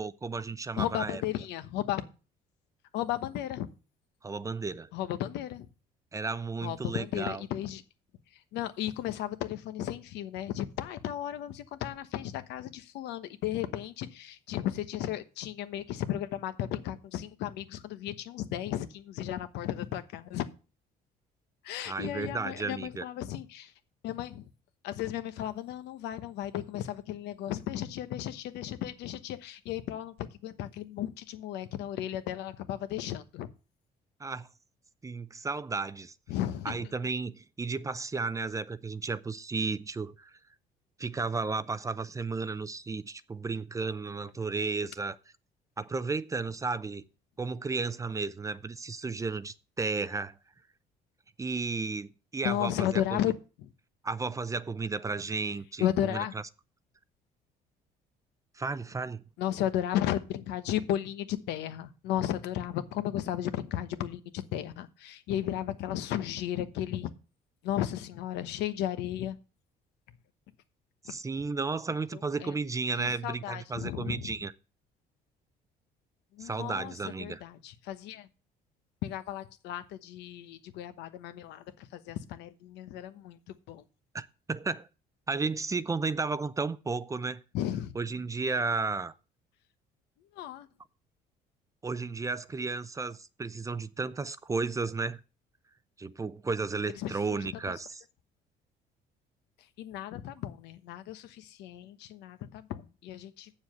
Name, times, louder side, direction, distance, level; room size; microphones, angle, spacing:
voice 1, 0.0-1.2 4.2-4.9 6.1-7.4 21.9-23.0 34.2-34.5 35.0-36.1 36.7-40.3 41.0-45.2 45.8-47.0 47.4-50.3 51.4-53.2 54.0-55.8 56.1-56.2 58.5-59.2 71.0-74.5 76.4-77.4 84.1-84.9 85.3-87.4 88.0-89.1 91.8-95.2 96.0-98.0, right 4 dB, 20° right, 0.5 m, -33 dB
voice 2, 0.8-2.0 2.9-3.7 4.9-5.7 6.6-7.8 8.3-20.5 21.6-23.7 24.0-24.5 24.8-33.5 36.3-36.9 52.4-53.3 53.6-53.7 55.8-56.3 59.4-67.1 67.6-69.4 71.0-71.1 72.1-72.5 73.0-74.3 76.3-78.3 79.0-83.8 87.5-87.9 90.2-90.7 97.0-97.7 99.6-103.5, left 12 dB, 85° left, 1.1 m, -34 dB
7.6 x 7.1 x 6.4 m
cardioid pair, 110°, 17 cm